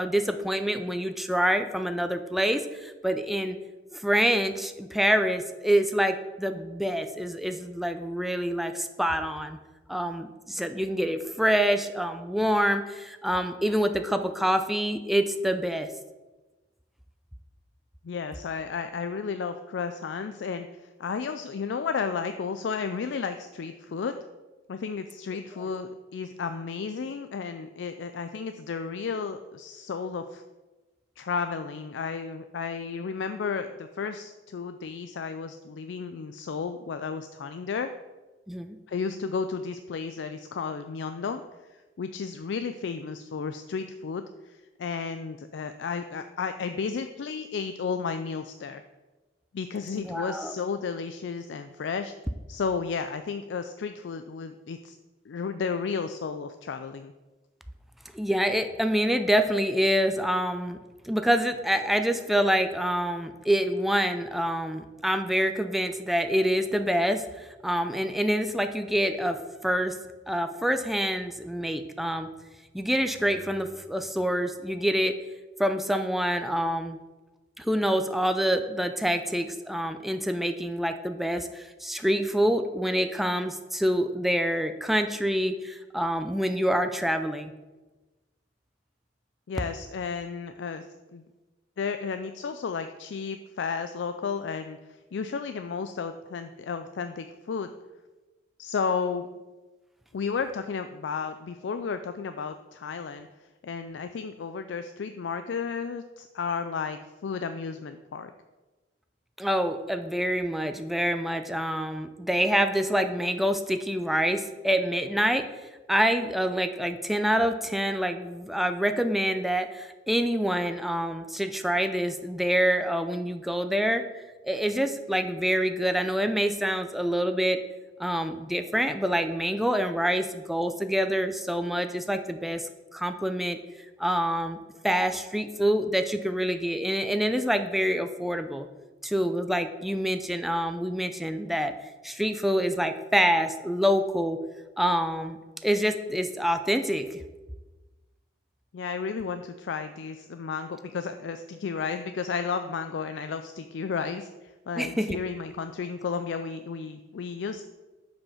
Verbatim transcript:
disappointment when you try from another place. But in French, Paris, it's like the best. It's, it's like really like spot on. Um, so you can get it fresh, um, warm, um, even with a cup of coffee, it's the best. Yes, I, I, I really love croissants. And I also, you know what I like also? I really like street food. I think that street food is amazing. And it, it- I think it's the real soul of traveling. I, I remember the first two days I was living in Seoul while I was studying there. Mhm. I used to go to this place that is called Myeongdong, which is really famous for street food. And uh, I, I, I basically ate all my meals there because it was so delicious and fresh. So yeah, I think uh, street food with it's r- the real soul of traveling. Yeah, it, I mean, it definitely is. Um, because it, I, I just feel like um, it one. Um, I'm very convinced that it is the best. Um, and and it's like you get a first uh, first hand make. Um, you get it straight from the f- uh, source. You get it from someone. Um, who knows all the the tactics um, into making like the best street food when it comes to their country um, when you are traveling. Yes, and uh, s- there and it's also like cheap, fast, local, and usually the most authentic, authentic food. So we were talking about before we were talking about Thailand, and I think over there street markets are like food amusement park. Oh, uh, very much, very much. Um, they have this like mango sticky rice at midnight. I uh, like like ten out of ten. Like I recommend that anyone um should try this there uh, when you go there. I- It's just like very good. I know it may sound a little bit um different, but like mango and rice goes together so much. It's like the best compliment um fast street food that you could really get, and, and then it's like very affordable too. It was like you mentioned, um, we mentioned that street food is like fast, local. Um, it's just it's authentic. Yeah, I really want to try this mango because uh, uh, sticky rice because I love mango and I love sticky rice. Like here in my country in Colombia, we we we use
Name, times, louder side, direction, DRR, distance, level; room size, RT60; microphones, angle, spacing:
voice 1, 0.0-3.6 3.9-9.6 9.9-15.9 38.5-38.8 49.9-50.5 58.1-60.8 61.1-70.0 70.3-72.3 72.7-75.2 75.6-77.0 77.6-87.5 109.4-115.5 115.9-124.0 124.4-127.6 128.0-133.6 134.0-134.6 134.8-138.7 139.0-141.7 142.0-144.4 144.8-147.2 154.8-155.2, equal, ahead, 7 dB, 0.4 m, -26 dB
voice 2, 18.0-20.7 21.0-24.1 24.7-30.4 31.2-37.9 38.9-41.4 41.7-48.8 49.5-52.1 52.5-55.0 55.3-57.1 89.5-90.9 91.1-91.2 91.8-97.7 98.6-99.3 100.1-103.3 103.6-108.3 148.7-157.7, left 5 dB, 70° left, 9 dB, 0.4 m, -33 dB
7.1 x 5.4 x 5.6 m, 1.2 s
head